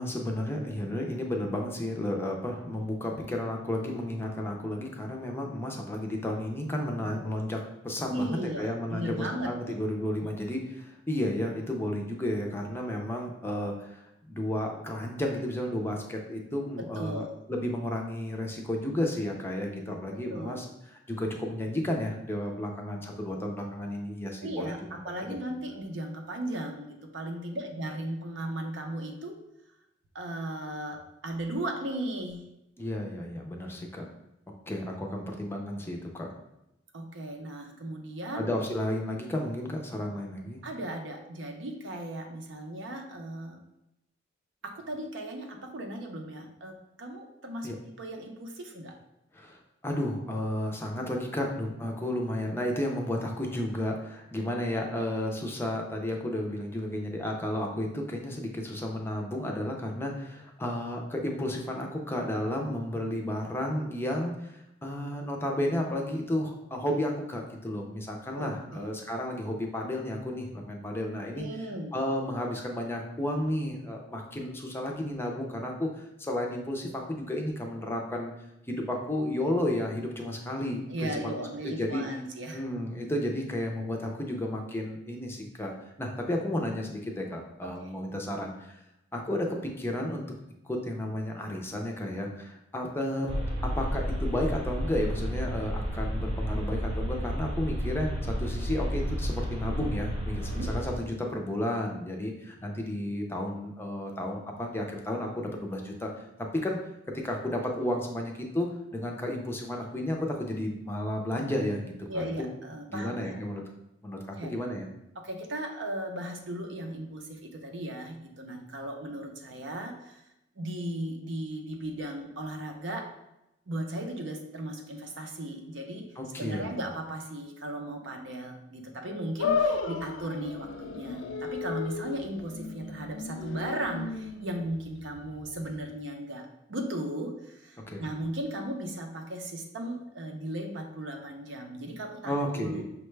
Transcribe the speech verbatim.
Eee, sebenarnya iya bener ini bener banget sih le apa, membuka pikiran aku lagi, mengingatkan aku lagi karena memang emas apalagi di tahun ini kan mena melonjak pesat banget ya, Kak, Iya, ya, bener menanjak pesat banget. banget di dua ribu dua puluh lima. Jadi iya ya, itu boleh juga ya karena memang, eee, dua keranjang gitu misalnya dua basket itu, eee, Betul. lebih mengurangi resiko juga sih ya, Kak, ya gitu. Apalagi Betul. emas juga cukup menjanjikan ya de belakangan satu, dua tahun belakangan ini. Iya sih Iya, boleh juga, Kak, apalagi gitu. nanti di jangka panjang gitu, paling tidak jaring pengaman kamu itu, eee, ada dua nih. Iya iya iya, bener sih, Kak. Oke, aku akan pertimbangkan sih itu, Kak. Oke, nah kemudian Ada opsi lain lagi Kak, mungkin Kak, saran lain lagi? Ada ada. Jadi kayak misalnya, eee, aku tadi kayaknya apa aku udah nanya belum ya? Eee, kamu termasuk Iya. tipe yang impulsif nggak? Aduh, eee, sangat lagi Kak, du aku lumayan nah itu yang membuat aku juga gimana ya, eee, susah tadi aku udah bilang juga kayaknya deh, ah, kalau aku itu kayaknya sedikit susah menabung adalah karena, eee, keimpulsifan aku Kak, dalam membeli barang yang, eee, notabene apalagi itu, eee, hobi aku Kak, gitu loh. Misalkanlah, eee, Oke. sekarang lagi hobi padel nih aku nih, main padel. Nah ini, Mmm. eee, menghabiskan banyak uang nih, eee, makin susah lagi nih nabung karena aku selain impulsif aku juga ini Kak, menerapkan hidup aku YOLO ya, hidup cuma sekali, Iya prinsip iya, aku seperti itu. Jadi once ya. mhm, itu jadi kayak membuat aku juga makin ini sih, Kak. Nah, tapi aku mau nanya sedikit ya, Kak, eee, Oke. mau minta saran. Aku ada kepikiran untuk ikut yang namanya arisan ya, Kak, ya. Ate apakah itu baik atau enggak ya? Maksudnya, eee, akan berpengaruh baik atau enggak, karena aku mikirnya satu sisi oke itu seperti nabung ya, mis Mhm. misalkan satu juta per bulan, jadi nanti di tahun, eee, tahun apa, di akhir tahun aku dapat dua belas juta. Tapi kan ketika aku dapat uang sebanyak itu, dengan keimpulsifan aku ini, aku takut jadi malah belanja ya gitu, Iya Kak. iya, Itu eee, paham gimana ya? ya menurut menurut Oke. Kakak gimana ya? Oke kita, eee, bahas dulu yang impulsif itu tadi ya, gitu. Nah kalau menurut saya, di di di bidang olahraga, buat saya itu juga s termasuk investasi. Jadi sebenarnya Oke. nggak apa-apa sih kalau mau padel gitu, tapi mungkin diatur nih waktunya. Tapi kalau misalnya impulsifnya terhadap satu barang yang mungkin kamu sebenarnya nggak butuh, nah Oke. mungkin kamu bisa pakai sistem, eee, delay empat puluh delapan jam. Jadi kamu tabung Oke. dulu.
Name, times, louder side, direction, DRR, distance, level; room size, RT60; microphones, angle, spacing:
voice 1, 0.0-24.7 32.8-34.0 34.7-36.3 38.3-40.6 47.6-47.8 49.3-78.3 78.7-81.3 81.6-82.0 82.5-85.7 86.0-88.8 89.1-90.2 90.6-93.4 93.6-106.3 106.5-106.8 107.1-112.5 112.9-113.6 114.0-114.9 126.2-126.8 137.9-138.1 142.2-142.8, left 1 dB, 10° left, 1 dB, 0.5 m, -32 dB
voice 2, 8.1-9.7 10.2-10.3 16.8-17.4 20.1-20.6 24.4-29.4 30.1-32.5 36.9-38.5 40.6-43.6 44.6-48.9 68.3-68.9 71.3-71.9 80.9-82.6 87.8-87.9 100.4-100.7 112.1-113.2 114.4-114.5 115.2-120.2 120.6-123.1 123.7-126.1 126.4-142.8, right 1 dB, 75° right, 3 dB, 0.6 m, -36 dB
sound 1, 93.3-101.0, equal, 30° right, 0.7 m, -31 dB
sound 2, 129.4-135.8, left 5 dB, 85° left, 0.4 m, -34 dB
5.6 x 2.2 x 3.1 m, 0.87 s
head